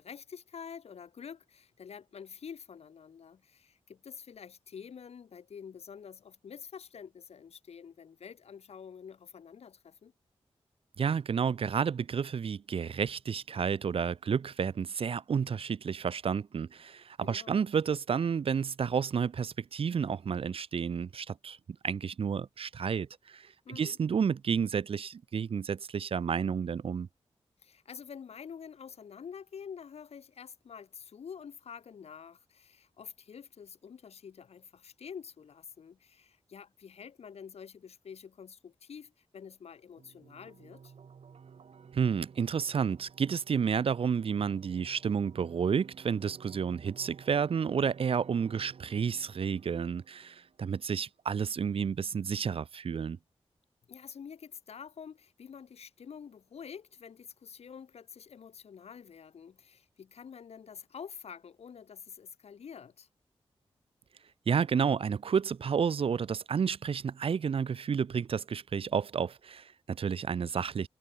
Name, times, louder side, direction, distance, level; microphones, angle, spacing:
voice 1, 0.0-10.1 17.2-17.6 23.6-24.0 27.6-40.9 53.9-63.1, left 7 dB, 90° left, 2.9 m, -48 dB
voice 2, 11.0-21.6 21.8-27.1 41.9-53.2 64.5-70.9, right 6 dB, 65° right, 0.6 m, -31 dB
sound 1, 40.0-51.0, right 6 dB, 80° right, 7.4 m, -54 dB
wide cardioid pair, 80°, 10 cm